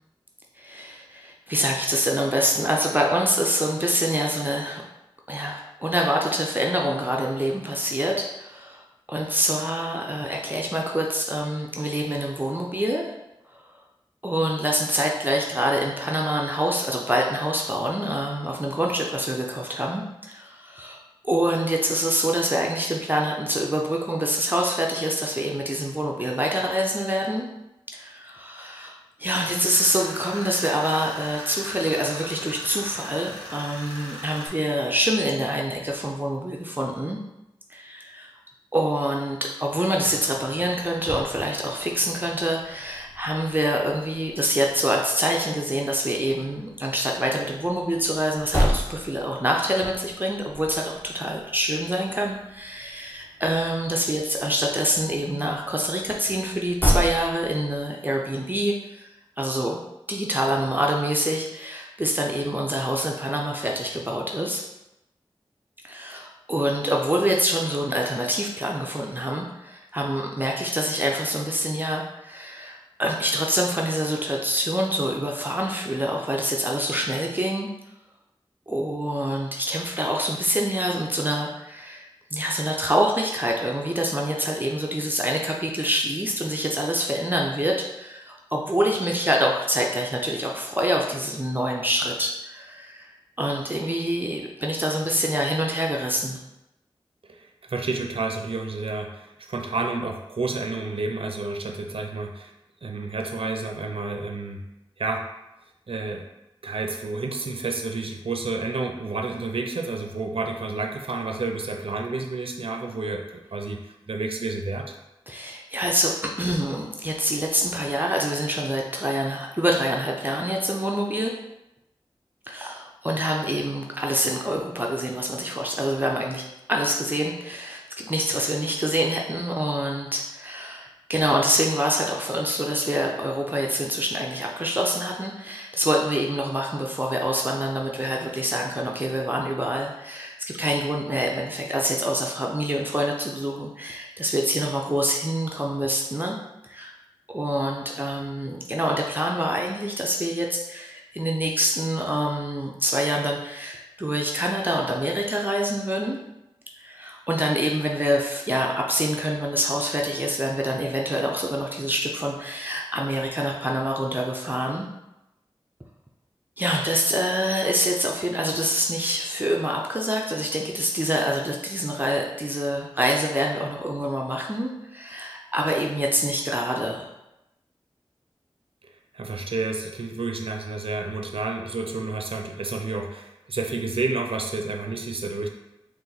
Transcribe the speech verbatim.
Wie sage ich das denn am besten? Also, bei uns ist so 'n bisschen ja so 'ne, ja, unerwartete Veränderung grade im Leben passiert. Und zwar, äh, erkläre ich mal kurz, ähm, wir leben in 'nem Wohnmobil und lassen zeitgleich grade in Panama 'n Haus also bald 'n Haus bauen, ähm, auf 'nem Grundstück, was wir gekauft haben. Und jetzt ist es so, dass wir eigentlich den Plan hatten zur Überbrückung, bis das Haus fertig ist, dass wir eben mit diesem Wohnmobil weiterreisen werden. Ja, und jetzt ist es so gekommen, dass wir aber, äh, zufällig also wirklich durch Zufall, ähm, haben wir Schimmel in der einen Ecke vom Wohnmobil gefunden. Und obwohl man das jetzt reparieren könnte und vielleicht auch fixen könnte, haben wir irgendwie das jetzt so als Zeichen gesehen, dass wir eben, anstatt weiter mit dem Wohnmobil zu reisen, was halt auch super viele auch Nachteile mit sich bringt, obwohl's halt auch total schön sein kann, ähm, dass wir jetzt anstattdessen eben nach Costa Rica ziehen für die zwei Jahre in 'ne Airbnb, also so digitaler Nomade mäßig, bis dann eben unser Haus in Panama fertig gebaut ist. Und obwohl wir jetzt schon so 'n Alternativplan gefunden haben, haben merke ich, dass ich einfach so 'n bisschen, ja, äh, mich trotzdem von dieser Situation so überfahren fühle, auch weil das jetzt alles so schnell ging. Und ich kämpfe da auch so 'n bisschen, ja, mit so 'ner ja, so 'ner Traurigkeit irgendwie, dass man jetzt halt eben so dieses eine Kapitel schließt und sich jetzt alles verändern wird, obwohl ich mich halt auch zeitgleich natürlich auch freue auf diesen neuen Schritt. Und irgendwie bin ich da so 'n bisschen, ja, hin und hergerissen. Verstehe ich total. Ist natürlich auch 'ne sehr spontane und auch große Änderung im Leben. Also, anstatt jetzt, sage ich mal, ähm, umherzureisen, auf einmal, ähm, ja, äh, da jetzt wohin zu ziehen, fest ist natürlich 'ne große Änderung. Wo wart ihr unterwegs jetzt? Also, wo wart ihr quasi lang gefahren? Was wäre bis der Plan gewesen für die nächsten Jahre, wo ihr quasi unterwegs gewesen wärt? Ja, also, jetzt die letzten paar Jahre also wir sind schon seit dreieinhalb über dreieinhalb Jahren jetzt im Wohnmobil und haben eben alles in Europa gesehen, was man sich vorstellt. Also, wir haben eigentlich alles gesehen. Es gibt nichts, was wir nicht gesehen hätten. Und genau, und deswegen war's halt auch für uns so, dass wir Europa jetzt inzwischen eigentlich abgeschlossen hatten. Das wollten wir eben noch machen, bevor wir auswandern, damit wir halt wirklich sagen können: „Okay, wir waren überall.“ Es gibt keinen Grund mehr im Endeffekt, also jetzt außer Familie und Freunde zu besuchen, dass wir jetzt hier noch mal groß hinkommen müssten, ne? Und, ähm, genau, und der Plan war eigentlich, dass wir jetzt in den nächsten, ähm, zwei Jahren dann durch Kanada und Amerika reisen würden. Und dann eben, wenn wir f ja, absehen können, wann das Haus fertig ist, werden wir dann eventuell auch sogar noch dieses Stück von Amerika nach Panama runtergefahren. Ja, das, äh, ist jetzt auf jeden also, das ist nicht für immer abgesagt. Also, ich denke, dass dieser also, dass diesen Rei diese Reise werden wir auch noch irgendwann mal machen, aber eben jetzt nicht grade. Ja, verstehe. Es klingt wirklich nach 'ner sehr emotionalen Situation. Du hast ja jetzt natürlich auch sehr viel gesehen, auch was du jetzt einfach nicht siehst dadurch.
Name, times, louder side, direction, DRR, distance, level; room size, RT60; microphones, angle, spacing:
voice 1, 0.6-4.8 5.3-13.1 14.2-27.5 27.9-37.2 37.7-38.3 38.7-59.1 59.4-59.8 60.1-64.6 65.8-77.7 78.7-93.1 93.4-96.4 115.3-121.3 122.5-126.4 126.7-146.4 146.6-146.9 147.3-156.2 156.8-164.9 166.6-177.1, equal, 20° right, -1 dB, 0.5 m, -26 dB
Tools, 29.4-34.5, equal, 65° left, 1.4 m, -39 dB
sound 1, 39.8-57.9, equal, 25° left, 1.3 m, -33 dB
voice 2, 97.2-102.5 102.8-104.6 105.0-105.3 105.9-106.3 106.6-113.2 113.5-114.9 179.1-185.5, right 3 dB, 75° right, 3 dB, 0.5 m, -30 dB
4.0 x 2.5 x 3.9 m, 0.93 s
wide cardioid pair, 60°, 9 cm